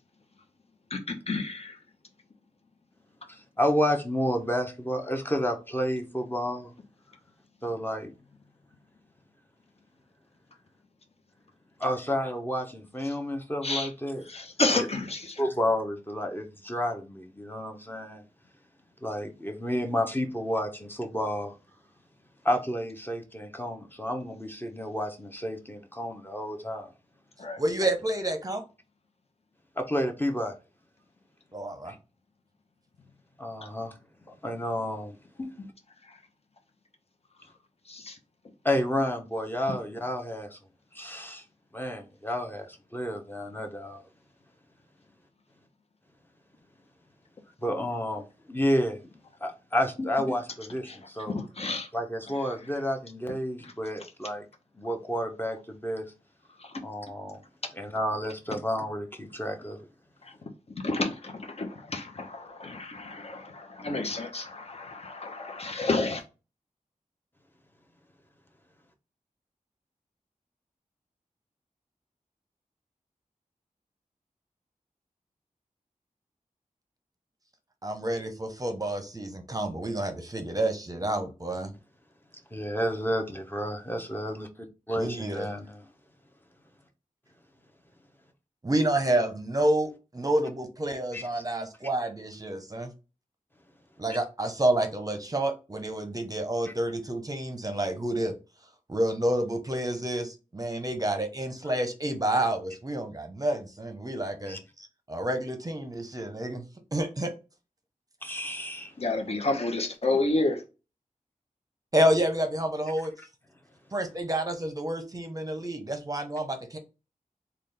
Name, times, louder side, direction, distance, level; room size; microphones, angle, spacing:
voice 1, 0.9-1.8 13.0-13.2 13.6-13.9 14.2-15.4 27.4-27.6 33.6-33.7 35.4-35.7 36.0-36.2 37.8-38.2 50.0-50.1 50.9-51.0 51.3-51.9 52.3-52.5 53.6-53.7 56.6-56.8 60.2-60.5 60.8-66.2 109.0-110.6, left 2 dB, 50° left, 0.8 m, -31 dB
voice 2, 3.3-6.7 7.6-8.1 11.8-14.2 14.7-14.9 15.4-18.2 19.0-21.6 22.4-26.9 29.8-30.6 31.9-32.0 33.4-34.0 34.4-35.2 38.6-40.6 40.9-41.4 41.7-44.0 47.6-51.3 51.9-54.5 54.8-56.1 56.8-57.4 57.8-59.8 82.5-85.8 91.1-91.2 96.6-96.7 104.5-104.6 108.2-108.9, equal, 15° left, 0.7 m, -31 dB
voice 3, 27.6-28.6 31.5-31.9 77.8-81.7 85.0-85.5 88.6-92.9 94.0-98.3 98.9-106.6 106.9-107.3 111.9-113.1 113.9-116.8, right 1 dB, 25° right, 0.7 m, -29 dB
3.8 x 2.3 x 3.3 m
wide cardioid pair, 75°, 14 cm